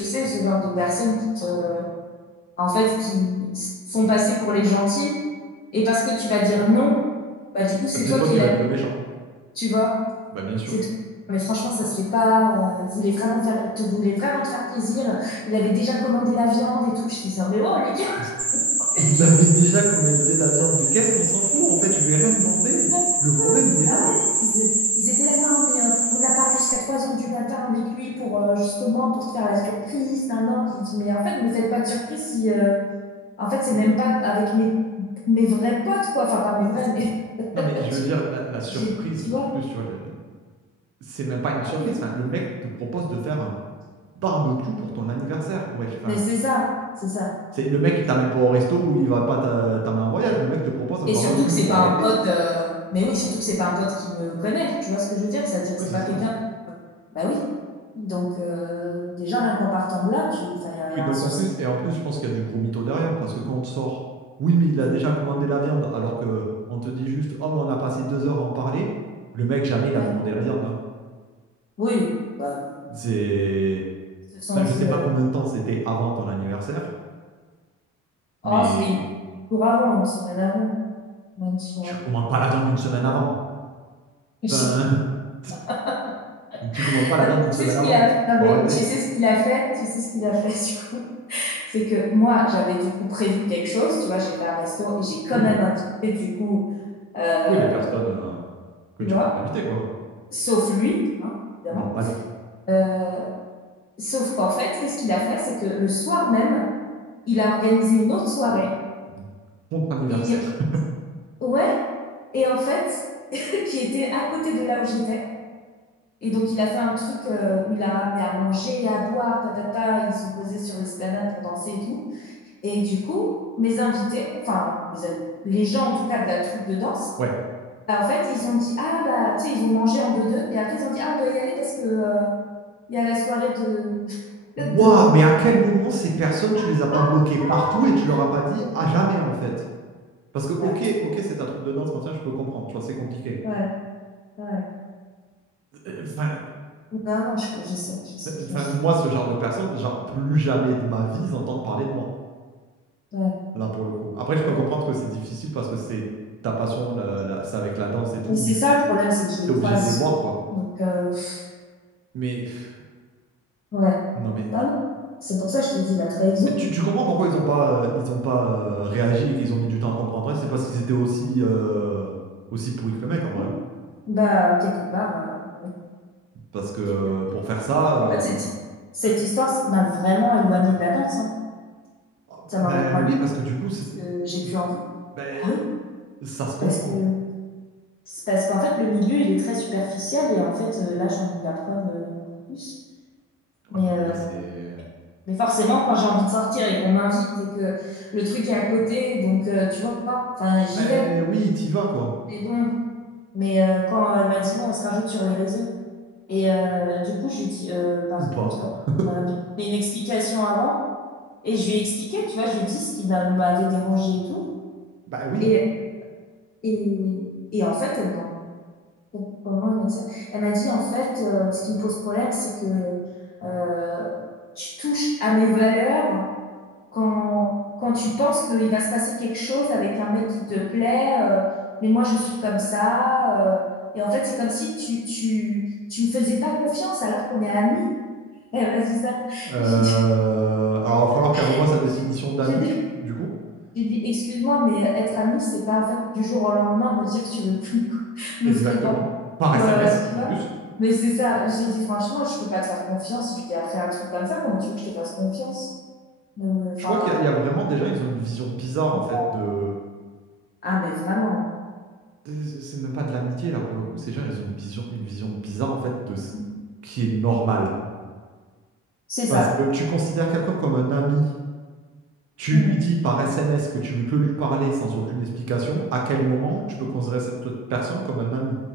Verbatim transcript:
tu sais, ce genre de personnes qui te, en fait, qui font passer pour les gentils, et parce que tu vas dire non, bah du coup c'est toi qui l'as. Tu vois? Bah bien sûr. Mais franchement, ça se fait pas. Il voulait vraiment faire, te voulait vraiment te faire plaisir. Il avait déjà commandé la viande et tout. Je dis ça, mais oh les gars. Il avait déjà commandé la viande. Mais qu'est-ce qu'on s'en fout en fait? Je lui ai rien demandé. Le problème il est là. Ils étaient là, non, mais euh, on a parlé jusqu'à trois heures du matin avec lui pour euh, justement pour faire la surprise. Non, non. Je dis mais en fait, ne faites pas de surprise si. Euh... En fait, c'est même pas avec mes, mes vrais potes quoi. Enfin, pas mes vrais, mais. Non, mais je veux dire, la, la surprise, tu en plus, tu vois. C'est même pas une surprise, enfin, le mec te propose de faire un barbecue pour ton anniversaire. Ouais, enfin, mais c'est ça, c'est ça. C'est le mec qui t'amène pas au resto ou il va pas t'amener en voyage, le mec te propose un et surtout que c'est pas un pote, euh... mais oui, surtout que c'est pas un pote qui me connaît, tu vois ce que je veux dire, c'est-à-dire que c'est pas quelqu'un. Bah oui, donc euh, déjà, rien qu'en partant de là, je vais faire rien. Et en plus, je pense qu'il y a des gros mythos derrière, parce que quand on sort, oui, mais il a déjà commandé la viande, alors qu'on te dit juste, oh, mais on a passé deux heures à en parler, le mec jamais il a commandé la viande. Oui, bah. C'est. Enfin, je sais pas combien de temps c'était avant ton anniversaire. Oh, mais... c'est pour avant, une semaine avant. Même si tu ne commandes pas la viande une semaine avant. Enfin, tu ne commandes pas la viande une semaine avant. Non, mais tu sais ce qu'il a fait, tu sais ce qu'il a fait du coup. C'est que moi, j'avais du coup prévu quelque chose, tu vois, j'ai fait un resto et j'ai quand même invité du coup. Euh, oui, les personnes euh, que tu as invitées, quoi. Sauf lui, hein. Non, pas euh, sauf qu'en fait, ce qu'il a fait, c'est que le soir même, il a organisé une autre soirée. Mon anniversaire. Ouais, et en fait, qui était à côté de là où j'étais. Et donc, il a fait un truc euh, où il a ramené à manger, à boire, tatata, ils sont posés sur l'esplanade pour danser et tout. Et du coup, mes invités, enfin, les gens en tout cas de la troupe de danse, ouais. En fait, ils ont dit, ah bah, tu sais, ils ont mangé en deux-deux, et après ils ont dit, ah bah, y aller parce que il euh, y a la soirée de. Waouh, wow, mais à quel moment ces personnes, tu les as pas bloquées partout et tu leur as pas dit, à jamais en fait? Parce que, ok, ok, c'est ta troupe de danse, tiens, je peux comprendre, tu vois, c'est compliqué. Ouais, ouais. Enfin. Non, je, je sais. Je sais enfin, je moi, ce genre de personne, genre, plus jamais de ma vie, j'entends parler de moi. Ouais. Là, pour le coup. Après, je peux comprendre que c'est difficile parce que c'est. Ta passion, c'est avec la danse et tout. Mais c'est ça le problème, c'est que je le fasse. Voir, quoi. Donc, euh... mais. Ouais. Non, mais. Ah, c'est pour ça que je te dis la trahison. Tu, tu comprends pourquoi ils n'ont pas, ils ont pas euh, réagi et qu'ils ont mis du temps à comprendre? C'est parce qu'ils étaient aussi, euh, aussi pourris que le mec en vrai. Bah, quelque part. Euh... Parce que euh, pour faire ça. En fait, cette, cette histoire m'a vraiment éloigné de la danse. Hein. Ça m'a ben, oui, parce que du coup, c'est. Euh, J'ai plus envie. Ben... Oui. Ça se parce que c'est parce qu'en fait le milieu il est très superficiel et en fait là j'en ai la preuve euh, plus. Mais, euh, mais forcément quand j'ai envie de sortir et qu'on m'invite et que le truc est à côté donc euh, tu vois pas. Enfin j'y vais. Euh, oui t'y vas quoi. Et bon. Mais euh, quand elle m'a dit bon on se rajoute sur les réseaux et euh, du coup je lui ai dit euh, par contre on a donné une explication avant et je lui ai expliqué tu vois je lui ai dit ce qui m'avait dérangé et tout. Bah oui. Et, Et, et en fait, elle, comment elle m'a dit, en fait, euh, ce qui me pose problème, c'est que euh, tu touches à mes valeurs quand, quand tu penses qu'il va se passer quelque chose avec un mec qui te plaît, euh, mais moi je suis comme ça. Euh, et en fait, c'est comme si tu, tu, tu me faisais pas confiance alors qu'on est amis. Elle m'a dit ça. Euh, alors, il va falloir qu'elle revoie sa définition d'amis. J'ai dit, excuse-moi, mais être ami, c'est pas en fait du jour au lendemain me dire que tu veux plus. Exactement. Par S M S, en plus. Mais c'est ça, j'ai dit, franchement, je peux pas te faire confiance. Si tu t'es fait un truc comme ça, comment tu veux que je te fasse confiance? Donc, je crois qu'il y, y a vraiment des gens, ils ont une vision bizarre en fait de. Ah, mais vraiment. C'est même pas de l'amitié là pour le coup. Ces gens, ils ont une vision, une vision bizarre en fait de ce qui est normal. C'est ça. Parce que tu considères quelqu'un comme un ami. Tu lui dis par S M S que tu peux lui parler sans aucune explication, à quel moment tu peux considérer cette personne comme un ami?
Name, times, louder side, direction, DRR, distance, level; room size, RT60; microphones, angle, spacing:
voice 1, 0.0-1.9 2.6-5.2 5.7-6.9 7.5-8.5 9.5-10.0 10.7-10.9 11.3-18.6 18.9-19.1 22.9-23.0 23.4-23.6 23.8-24.7 25.0-32.8 33.4-34.7 35.3-37.1 37.4-38.0 38.7-39.0 39.2-39.5 41.6-41.9 46.1-46.7 47.0-47.3 51.1-56.3 57.1-57.4 58.0-61.4 64.8-65.0 69.9-70.1 71.8-72.1 72.4-72.7 74.3-75.1 78.4-79.0 79.5-80.7 81.4-82.0 84.4-84.7 85.5-86.0 86.5-87.1 87.6-91.0 91.3-96.7 97.1-98.0 99.0-99.4 100.3-101.3 101.6-101.9 102.7-103.3 104.0-106.7 107.3-108.7 110.1-110.3 111.4-111.8 112.3-113.0 113.3-115.2 116.2-122.3 122.6-123.3 123.6-127.1 127.9-132.3 132.9-134.2 134.6-135.1 136.9-137.0 137.4-138.0 138.6-139.1 140.6-140.7 143.4-143.7 144.4-144.7 147.0-148.7 153.1-153.3 158.3-159.9 160.5-161.4 163.7-164.0 164.5-164.7 165.2-166.5 173.3-173.5 174.1-175.7 177.8-178.5 178.9-181.3 182.5-183.0 184.0-184.8 185.3-185.6 186.6-187.3 188.1-192.2 192.5-192.7 193.7-194.2 195.3-201.0 202.3-202.7 203.3-205.7 206.3-208.5 209.0-209.3 209.6-210.8 211.4-214.5 215.4-215.6 216.6-218.3 219.1-223.0 223.4-224.2 224.6-226.2 226.9-231.4 231.8-233.6 233.9-235.6 235.9-237.8 238.5-239.9 241.3-241.6 241.9-242.0 242.4-242.7 243.7-248.9 249.5-250.3 250.8-255.7 256.4-257.2 258.9-259.3 260.6-261.4 266.3-266.5 269.1-269.4 272.5-272.8, left 2 dB, 30° left, -4 dB, 0.4 m, -23 dB
voice 2, 8.1-8.9 10.3-10.7 18.2-18.3 19.0-22.9 23.2-24.1 36.6-36.8 37.5-40.2 41.1-43.5 44.2-46.2 47.6-52.1 55.8-56.2 60.9-64.0 64.4-68.9 69.3-70.7 72.9-73.8 74.5-76.9 78.4-79.0 81.8-83.4 84.5-85.0 85.4-85.5 86.6-88.0 88.4-88.8 95.3-95.5 97.5-98.5 99.3-99.9 101.7-102.1 109.1-109.2 109.7-110.5 127.2-127.3 134.6-139.5 140.3-143.3 145.8-146.4 148.3-152.1 153.5-156.0 156.4-158.5 159.5-160.3 162.1-162.7 164.2-164.5 166.6-172.2 172.5-173.5 176.5-178.4 182.3-184.5 185.2-185.5 186.2-186.9 193.7-194.8 200.7-202.1 208.2-208.5 215.1-215.5 239.4-242.6 243.0-243.3 248.4-249.0 249.4-249.9 250.3-250.4 256.8-259.7 262.3-266.3 266.8-267.7 269.3-271.2 272.4-276.6 276.9-278.6, right 3 dB, 55° right, -1 dB, 0.4 m, -23 dB
sound 1, 18.4-26.7, right 2 dB, 25° right, 0.8 m, -21 dB
2.8 x 2.6 x 2.4 m, 1.5 s
cardioid pair, 90°, 30 cm